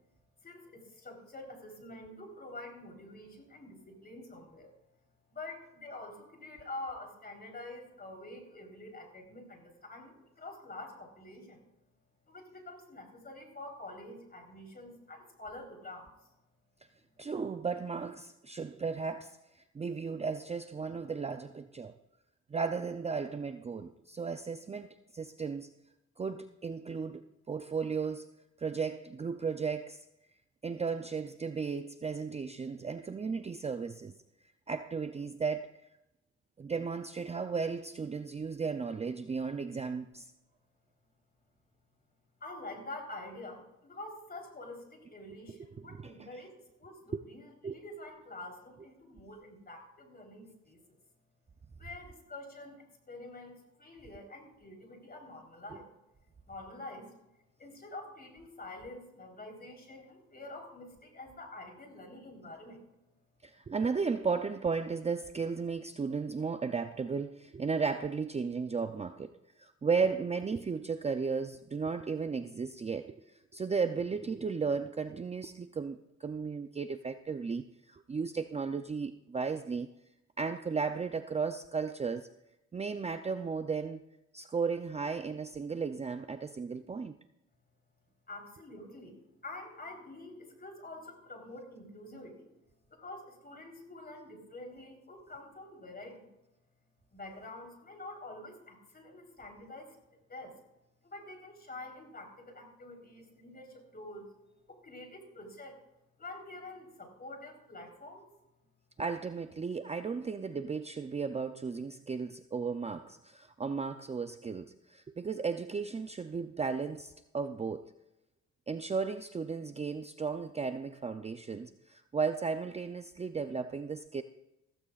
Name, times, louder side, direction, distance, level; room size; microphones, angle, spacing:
voice 1, 0.4-4.7 5.3-11.7 12.3-16.1 42.4-51.0 51.8-55.9 56.5-57.1 57.6-62.8 88.3-92.5 92.9-96.3 97.1-100.0 100.3-100.6 101.0-104.3 104.7-105.8 106.2-108.3, left 2 dB, 30° left, 3.8 m, -47 dB
voice 2, 17.2-21.9 22.5-25.7 26.2-28.3 28.6-30.1 30.6-34.2 34.7-35.8 36.6-40.3 45.5-46.3 47.6-47.7 55.7-55.8 63.4-69.3 69.6-79.9 80.4-82.3 82.7-84.0 84.3-87.2 109.0-117.9 118.7-124.2, right 5 dB, 20° right, 0.5 m, -35 dB
15.5 x 15.0 x 2.4 m
cardioid pair, 90°, 30 cm